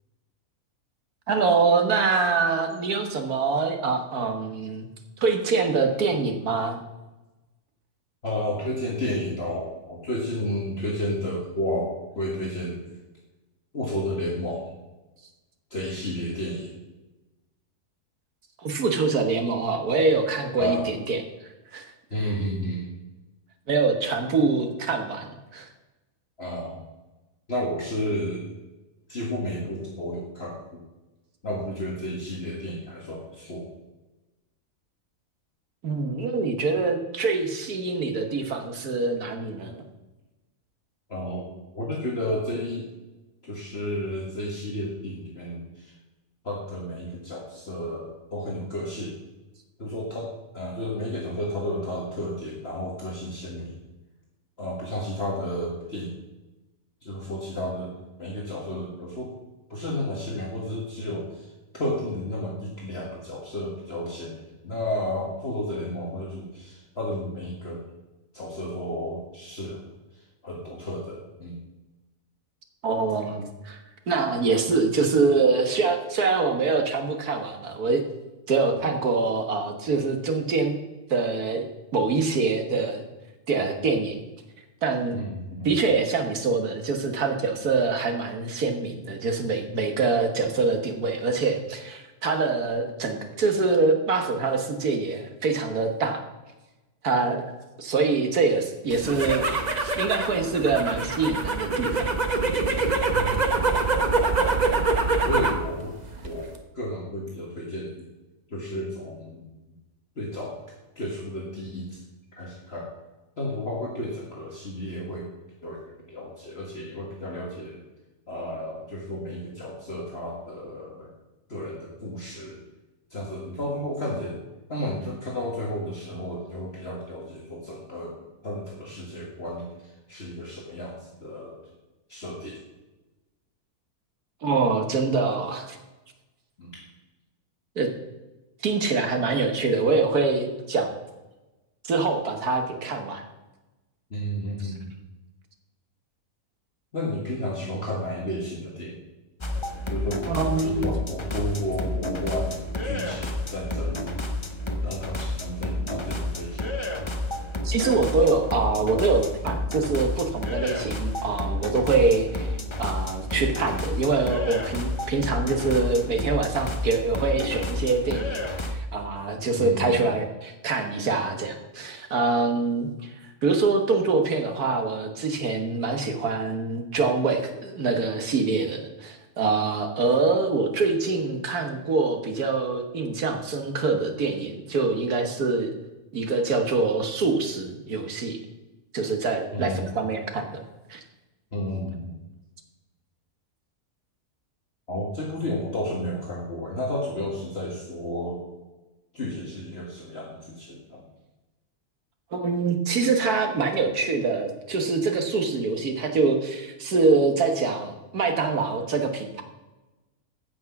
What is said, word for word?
Hello，那你有什么呃嗯推荐的电影吗？啊，推荐电影哦，我最近推荐的话，我会推荐《复仇者联盟》这一系列电影复仇者联盟啊，我也有看过一啊。点点，嗯嗯嗯没有全部看完。啊，那我是几乎每一部都有看过，那我是觉得这一系列电影还算不错。嗯，那你觉得最吸引你的地方是哪里呢？然后我是觉得这一就是这一系列的电影里面，它的每一个角色都很有个性，就是说他呃，就是每一个角色他都有他的特点，然后个性鲜明。啊、不像其他的电影，就是说其他的每一个角色有时候不是那么鲜明，或者是只有特定的那么一两个角色比较鲜明。那复仇者联盟或者是他的每一个角色都是很独特的。嗯哦，那也是，就是虽然虽然我没有全部看完了，我只有看过呃，就是中间的某一些的电电影，但的嗯确也像你说的，就是他的角色还蛮鲜明的，就是每每个角色的定位，而且他的整个就是 Buff 他的世界也非常的大，他所以这也是也是应该会是个蛮吸引人的地方。所以我我个人会比较推荐，就是从最早最初的第一集开始看，这样子的话会对整个系列会比较有一个了解，而且也会比较了解，呃，就是说每一个角色他的个人的故事，这样子你到最后看解，那么你就看到最后的时候，你就会比较了解说整个他的整个世界观是一个什么样子的设定。哦，真的哦，嗯。呃，听起来还蛮有趣的，我也会讲之后把它给看完。嗯嗯嗯。那你平常喜欢看哪一类型的电影？比如说喜欢嗯，恐怖、国外、剧情、战争，那他喜欢这那这种类型。其实我都有啊、呃我都有看，就是不同的类型啊、呃我都会啊、呃去看的，因为我平平常就是每天晚上也也会选一些电影啊、就是开出来看一下这样。嗯，比如说动作片的话，我之前蛮喜欢 John Wick 那个系列的，呃，而我最近看过比较印象深刻的电影，就应该是一个叫做《素食游戏》，就是在 Netflix 上嗯面看的。嗯。好，这部电影我倒是没有看过欸，那它主要是在说剧情是一个什么样的剧情呢？嗯，其实它蛮有趣的，就是这个素食游戏，它就是在讲麦当劳这个品牌。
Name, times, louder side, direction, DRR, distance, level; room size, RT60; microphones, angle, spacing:
voice 1, 1.3-4.9 5.2-6.8 18.6-21.9 23.7-25.7 35.8-39.8 72.8-73.8 74.1-78.0 78.5-80.8 81.1-81.6 81.9-83.0 83.5-84.2 84.8-85.2 85.7-96.2 97.0-97.4 97.8-99.5 99.8-102.1 134.4-135.8 137.8-137.9 138.6-140.9 141.8-143.2 144.6-144.7 150.3-150.9 157.6-173.1 173.4-185.7 186.1-188.4 188.9-190.6 190.9-191.0 202.3-209.4, right 4 dB, 85° right, 5 dB, 1.9 m, -24 dB
voice 2, 8.2-12.8 13.7-14.7 15.7-16.8 20.6-20.9 22.1-22.9 26.4-26.8 27.5-28.5 29.1-30.6 31.4-33.7 41.1-41.5 41.7-42.9 43.4-46.0 46.4-49.2 49.8-53.7 54.6-56.1 57.0-59.3 59.7-61.5 61.8-67.8 68.3-69.8 70.1-71.6 78.8-78.9 85.1-85.8 103.1-103.4 105.3-106.0 106.2-106.4 106.7-108.1 108.5-109.5 110.2-110.6 111.0-112.0 112.4-112.9 113.4-115.3 115.6-117.8 118.3-121.1 121.5-122.6 123.1-124.4 124.7-128.1 128.4-131.6 132.1-132.6 136.6-136.8 144.1-144.9 146.9-149.0 149.9-154.1 154.8-156.7 169.6-170.0 189.5-189.8 191.5-192.1 194.9-198.4 199.1-201.0, left 1 dB, 45° left, -3 dB, 2.1 m, -32 dB
sound 1, 98.9-105.7 106.0-106.6, right 3 dB, 30° right, 1.1 m, -25 dB
sound 2, 149.4-168.8, left 1 dB, 25° left, 0.7 m, -30 dB
15.0 x 6.3 x 5.9 m, 1.1 s
omnidirectional pair, 1.6 m